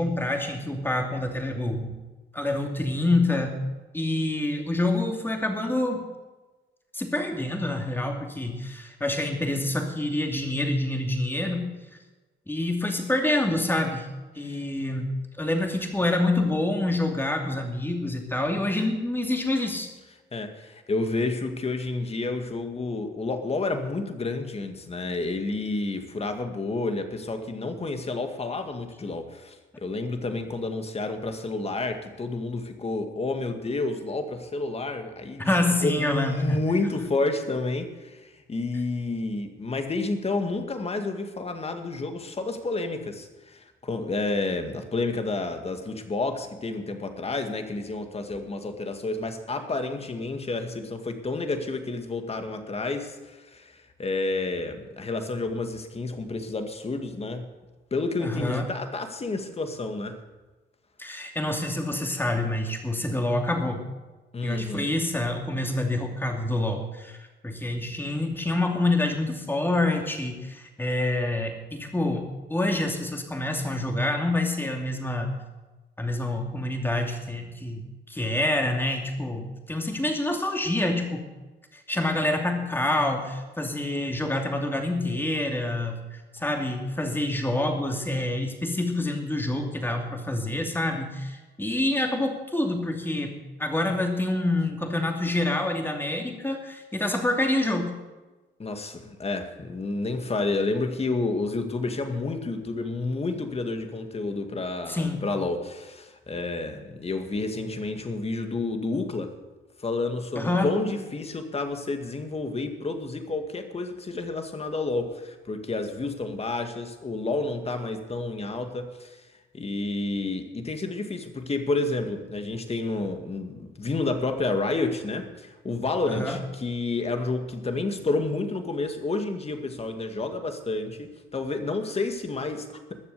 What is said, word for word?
Comprat, em que upar a conta até level, a level trinta, e o jogo foi acabando se perdendo, na real, porque eu acho que a empresa só queria dinheiro, dinheiro, dinheiro, e foi se perdendo, sabe? E eu lembro que, tipo, era muito bom jogar com os amigos e tal, e hoje não existe mais isso. É, eu vejo que hoje em dia o jogo. O LoL, LoL era muito grande antes, né? Ele furava bolha, pessoal que não conhecia LoL falava muito de LoL. Eu lembro também quando anunciaram para celular, que todo mundo ficou, oh meu Deus, LoL para celular. Aí Ah, sim, eu lembro. muito forte também. E mas desde então eu nunca mais ouvi falar nada do jogo, só das polêmicas. Com- é, a polêmica da- das loot box que teve um tempo atrás, né, que eles iam fazer algumas alterações, mas aparentemente a recepção foi tão negativa que eles voltaram atrás. É, a relação de algumas skins com preços absurdos, né? Pelo que eu entendi, Aham. tá, tá assim a situação, né? Eu não sei se você sabe, mas, tipo, o C B L O L acabou. E eu acho que foi Uhum. esse ah, o começo da derrocada do LoL. Porque a gente tinha, tinha uma comunidade muito forte. é, e, tipo, hoje as pessoas que começam a jogar, não vai ser a mesma, a mesma comunidade que, que, que era, né? E, tipo, tem um sentimento de nostalgia, tipo, chamar a galera pra cal, fazer jogar até a madrugada inteira, sabe? Fazer jogos é, específicos dentro do jogo que dava pra fazer, sabe? E acabou com tudo, porque agora vai ter um campeonato geral ali da América e tá essa porcaria o jogo. Nossa, é, nem fale. Eu lembro que o- os YouTubers, tinha muito YouTuber, muito criador de conteúdo pra, Sim. pra LoL. É, eu vi recentemente um vídeo do, do Ucla falando sobre o quão Aham. difícil tá você desenvolver e produzir qualquer coisa que seja relacionada ao LoL, porque as views estão baixas, o LoL não tá mais tão em alta e, e tem sido difícil, porque, por exemplo, a gente tem no, vindo da própria Riot, né? O Valorant, Aham. que é um jogo que também estourou muito no começo, hoje em dia o pessoal ainda joga bastante, talvez, não sei se mais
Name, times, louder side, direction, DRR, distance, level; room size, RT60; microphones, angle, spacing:
voice 1, 0.0-1.9 2.3-3.6 3.9-6.0 6.9-11.7 12.5-14.1 14.3-19.9 35.4-36.6 36.9-37.1 58.2-58.7 61.0-63.9 64.4-67.2 67.4-75.4 76.0-81.3 81.7-97.9 104.9-105.2 110.3-110.8 126.1-126.4, left 2 dB, 10° left, 3 dB, 2.6 m, -27 dB
voice 2, 20.3-57.5 57.9-60.2 64.3-64.9 98.6-109.3 109.8-119.3 119.5-133.0, left 3 dB, 30° left, 6 dB, 2.0 m, -30 dB
20.5 x 7.1 x 6.8 m, 1.2 s
cardioid pair, 90°, 20 cm